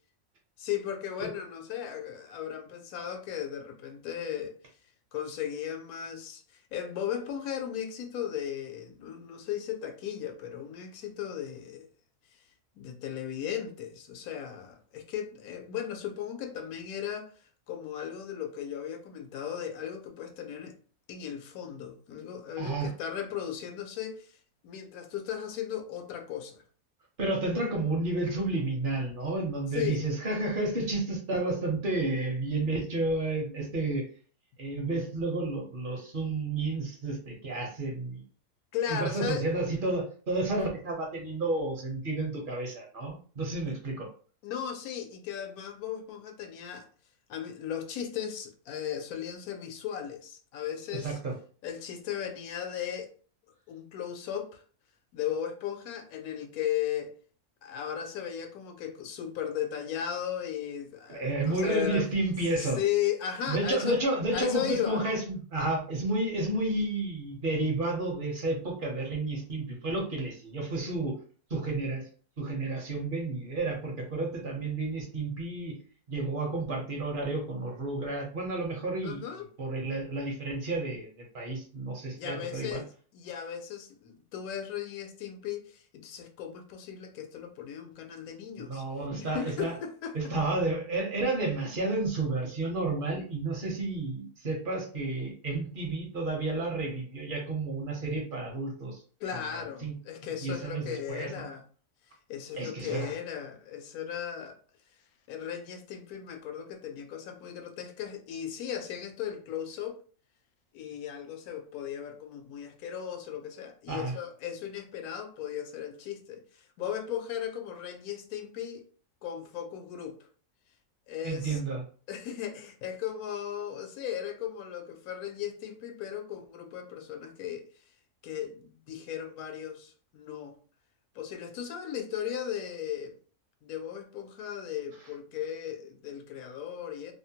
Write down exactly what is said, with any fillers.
Sí, porque bueno, no sé, habrán pensado que de repente conseguían más... Eh, Bob Esponja era un éxito de, no, no se dice taquilla, pero un éxito de, de televidentes. O sea, es que, eh, bueno, supongo que también era como algo de lo que yo había comentado, de algo que puedes tener en el fondo, algo, algo que Ajá. está reproduciéndose mientras tú estás haciendo otra cosa. Pero te entra como un nivel subliminal, ¿no? En donde dices, Sí, jajaja, este chiste está bastante bien hecho, eh, este, eh, ves luego lo- los zoom ins este, que hacen y, y claro, vas ¿sabes? asociando así todo, toda esa risa va teniendo sentido en tu cabeza, ¿no? No sé si me explico. No, sí, y que además Bob Esponja tenía, a mí- los chistes eh, solían ser visuales. A veces Exacto. el chiste venía de un close-up de Bob Esponja en el que ahora se veía como que súper detallado y eh, Eh, no muy sé, Ren y era- Stimpy eso. sí, De ajá, a hecho, de eso, hecho, de a hecho, eso Bob Esponja iba. es, ajá, es muy, es muy derivado de esa época de Ren y Stimpy. Fue lo que le siguió, fue su, su generación, su generación venidera, porque acuérdate también Ren y Stimpy llegó a compartir horario con los Rugrats. Bueno, a lo mejor y, Ajá. y por el- la, la diferencia de, de país, no sé si Y te a haya pasado igual. veces, y a veces tú ves Ren y Stimpy y tú dices, ¿cómo es posible que esto lo ponen en un canal de niños? No, está, está, estaba de- e- era demasiado en su versión normal y no sé si sepas que M T V todavía la revivió ya como una serie para adultos, como Claro, cinco, es que eso es diez lo años que después, ¿no? era. Eso es Es lo que eso que era. era. Eso era. El Ren y Stimpy me acuerdo que tenía cosas muy grotescas. Y sí, hacían esto del close-up. Y algo se podía ver como muy asqueroso, lo que sea. Y Ajá. eso, eso inesperado podía ser el chiste. Bob Esponja era como Ren y Stimpy con Focus Group. Es, Entiendo. es como, sí, era como lo que fue Ren y Stimpy, pero con un grupo de personas que, que dijeron varios no posibles. ¿Tú sabes la historia de, de Bob Esponja, de por qué, del creador y eso?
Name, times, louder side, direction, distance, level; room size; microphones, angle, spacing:
voice 1, 0.6-4.6 5.1-6.4 6.7-11.9 12.8-17.3 17.7-20.7 21.1-24.3 24.6-26.6 29.7-30.1 38.7-39.5 44.4-46.9 47.3-51.2 51.6-53.1 53.7-54.6 55.1-57.1 57.6-62.1 62.5-64.0 64.3-65.0 79.0-79.5 82.1-88.8 89.2-90.6 99.2-101.6 102.3-104.6 105.3-110.0 110.7-118.9 119.2-120.2 121.1-121.6 122.1-127.7 128.2-130.6 131.1-133.2 133.6-137.1, left 9 dB, 80° left, 1.1 m, -36 dB
voice 2, 22.6-22.9 27.2-34.1 34.6-38.2 38.9-44.1 50.9-51.3 61.1-62.8 63.5-71.2 71.5-72.0 72.4-75.8 76.1-79.2 79.6-82.8 88.6-89.7 90.1-99.0 99.6-99.9 100.4-101.4 102.6-103.1 113.9-114.1 121.2-121.8, right 2 dB, 50° right, 0.7 m, -31 dB
2.8 x 2.1 x 2.7 m
omnidirectional pair, 1.6 m